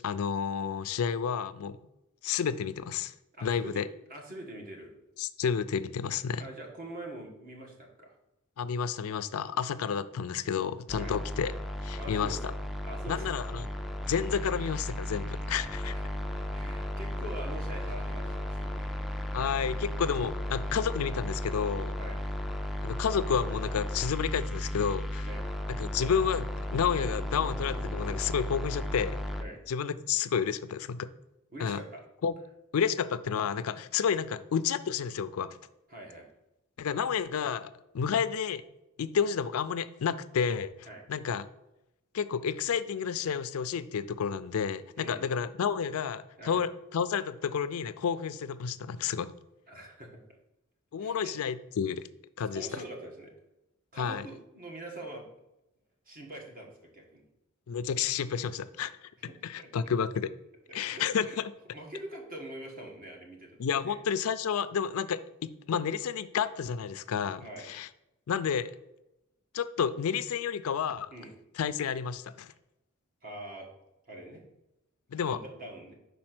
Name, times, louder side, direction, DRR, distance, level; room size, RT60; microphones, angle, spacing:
voice 1, 0.0-1.8 2.2-3.1 3.4-3.9 5.2-6.4 8.6-11.5 11.8-12.5 13.1-13.7 14.0-16.0 19.3-22.0 22.8-25.3 25.7-29.2 29.7-31.1 31.6-31.8 32.2-32.3 32.7-35.6 36.8-38.6 39.0-41.5 42.1-49.3 50.9-52.0 52.4-52.8 54.0-54.3 57.7-59.1 59.4-60.3 60.7-61.5 63.6-67.9 68.3-68.7 69.5-71.1 71.6-72.5 75.1-75.4, left 7 dB, 85° left, 14 dB, 0.4 m, -31 dB
voice 2, 3.3-3.8 4.1-4.9 6.4-8.1 11.0-11.1 11.9-12.4 12.8-13.4 16.5-18.9 22.0-22.2 25.3-25.5 29.4-29.6 31.5-32.0 35.9-36.3 40.9-41.0 45.0-45.3 46.4-46.6 49.7-50.2 51.0-51.4 52.5-53.3 53.9-55.3 56.0-57.2 59.3-59.7 60.7-61.4 61.7-64.0 67.4-67.7 71.1-71.3 73.2-73.7 74.1-74.4 75.2-76.0, right 1 dB, 40° right, 1 dB, 1.5 m, -44 dB
sound 1, 10.9-29.4, left 1 dB, ahead, 0.4 m, -35 dB
5.4 x 4.3 x 5.9 m, 0.92 s
head